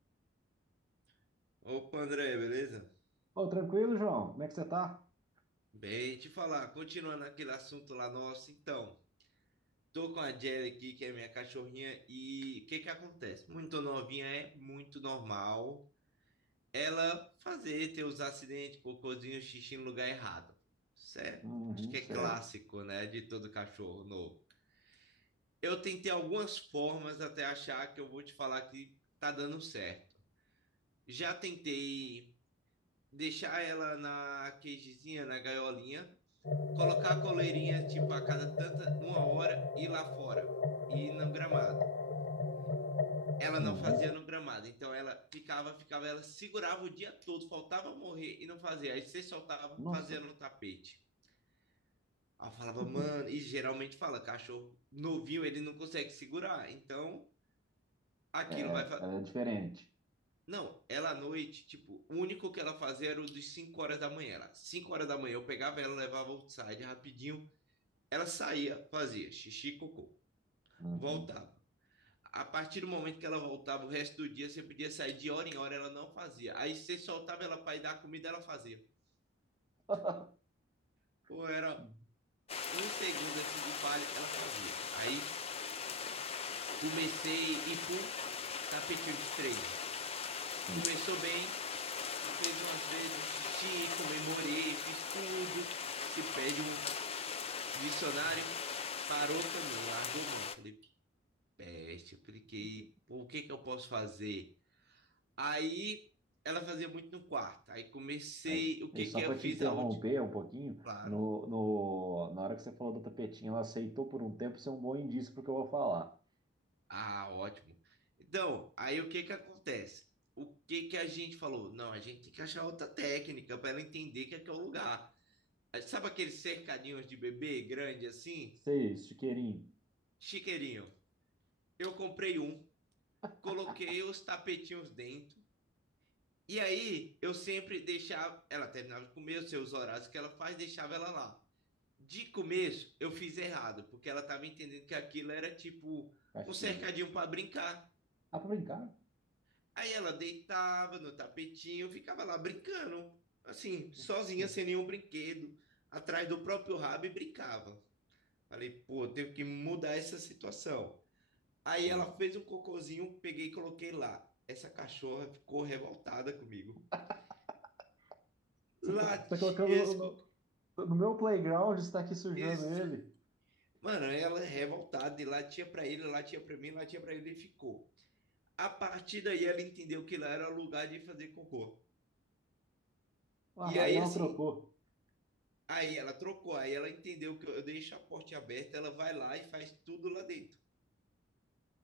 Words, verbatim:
Opa, André, beleza? Ô, tranquilo, João? Como é que você tá? Bem, te falar, continuando aquele assunto lá nosso, então, tô com a Jelly aqui, que é minha cachorrinha, e o que que acontece? Muito novinha é muito normal ela fazer, ter os acidentes, cocôzinho, xixi no lugar errado, certo? Acho que Uhum, é sei. clássico, né, de todo cachorro novo. Eu tentei algumas formas até achar que eu vou te falar que tá dando certo. Já tentei deixar ela na cagezinha, na gaiolinha, colocar a coleirinha tipo a cada tanta uma hora e ir lá fora e no gramado. Ela não fazia Uhum. no gramado, então ela ficava, ficava, ela segurava o dia todo, faltava morrer e não fazia. Aí você soltava, fazia Nossa. no tapete. Aí eu falava, mano, e geralmente fala, cachorro novinho ele não consegue segurar, então aquilo vai. É, fa- é diferente. Não, ela à noite, tipo, o único que ela fazia era o dos cinco horas da manhã. Ela, cinco horas da manhã eu pegava ela, levava outside rapidinho. Ela saía, fazia xixi e cocô. Uhum. Voltava. A partir do momento que ela voltava, o resto do dia você podia sair de hora em hora, ela não fazia. Aí você soltava ela para ir dar comida, ela fazia. Pô, era um segundo assim de falha, ela fazia. Aí comecei a ir pro tapetinho de treino. Começou bem, fez umas vezes o xixi, comemorei, fiz tudo. Se pede um dicionário, parou também, largou mão. Falei, peste, eu cliquei, pô, o que que eu posso fazer? Aí ela fazia muito no quarto. Aí Aí, comecei, o e que que só eu para te fiz a última? interromper um pouquinho, Claro. no, no, na hora que você falou do tapetinho, ela aceitou por um tempo, isso é um bom indício porque eu vou falar. Ah, ótimo. Então, aí o que que acontece? O que que a gente falou? Não, a gente tem que achar outra técnica para ela entender que aqui é o lugar. Sabe aqueles cercadinhos de bebê grande assim? Seis, chiqueirinho. Chiqueirinho. Eu comprei um, coloquei os tapetinhos dentro. E aí eu sempre deixava, ela terminava de comer os seus horários que ela faz, deixava ela lá. De começo eu fiz errado, porque ela estava entendendo que aquilo era tipo um Castigo. cercadinho para brincar. Ah, pra brincar? Aí ela deitava no tapetinho, ficava lá brincando, assim, sozinha, sem nenhum brinquedo, atrás do próprio rabo e brincava. Falei, pô, tenho que mudar essa situação. Aí ela Sim. fez um cocôzinho, peguei e coloquei lá. Essa cachorra ficou revoltada comigo. Você tá, você tá Lati, colocando esse no, cocô. no, no meu playground, você tá aqui sujando Isso. ele. Mano, ela é revoltada e latia pra ele, latia pra mim, latia pra ele e ficou. A partir daí ela entendeu que lá era o lugar de fazer cocô. E Ah, aí aí ela assim, trocou. aí ela trocou, aí ela entendeu que eu deixo a porta aberta, ela vai lá e faz tudo lá dentro.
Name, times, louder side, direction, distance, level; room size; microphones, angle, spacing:
voice 1, 1.6-2.9 5.7-8.9 9.9-15.8 16.7-20.4 21.0-21.4 21.7-24.3 25.6-28.9 29.2-30.0 31.1-32.3 33.1-36.1 36.8-40.5 40.9-41.9 43.4-50.9 52.4-57.2 58.3-59.0 60.5-67.4 68.1-70.1 70.9-71.5 72.3-78.8 81.3-81.8 82.7-85.3 86.8-88.1 88.7-89.7 90.7-91.6 92.4-96.9 97.7-98.6 99.1-100.7 101.6-104.4 105.4-106.0 106.4-109.8 110.8-111.2 116.9-117.7 118.3-120.0 120.4-125.0 125.7-128.5 130.2-130.9 131.8-132.6 133.4-135.2 136.5-141.3 142.0-146.0 146.5-147.8 149.8-153.1 153.4-155.5 155.9-157.8 158.5-160.9 161.6-164.2 164.5-166.7 168.8-169.9 172.4-172.7 173.8-177.8 178.6-181.7 183.7-184.3 185.7-190.5, right 2 dB, 60° right, 2.5 m, -40 dB
voice 2, 3.4-5.0 21.4-22.4 43.6-44.0 49.8-50.2 52.8-53.1 58.5-59.9 70.8-71.3 79.9-80.3 90.7-90.9 102.8-102.9 108.5-108.6 108.9-116.1 128.7-129.7 133.2-133.4 133.7-133.8 146.3-146.9 148.3-148.9 161.9-162.0 166.9-167.2 168.9-169.0 169.3-170.1 170.8-173.1 183.6-184.7, right 1 dB, 25° right, 1.2 m, -37 dB
sound 1, 36.4-44.1, left 4 dB, 60° left, 0.7 m, -35 dB
Weather - Rain, 82.5-100.5, left 6 dB, 35° left, 1.1 m, -40 dB
10.5 x 9.9 x 7.7 m
head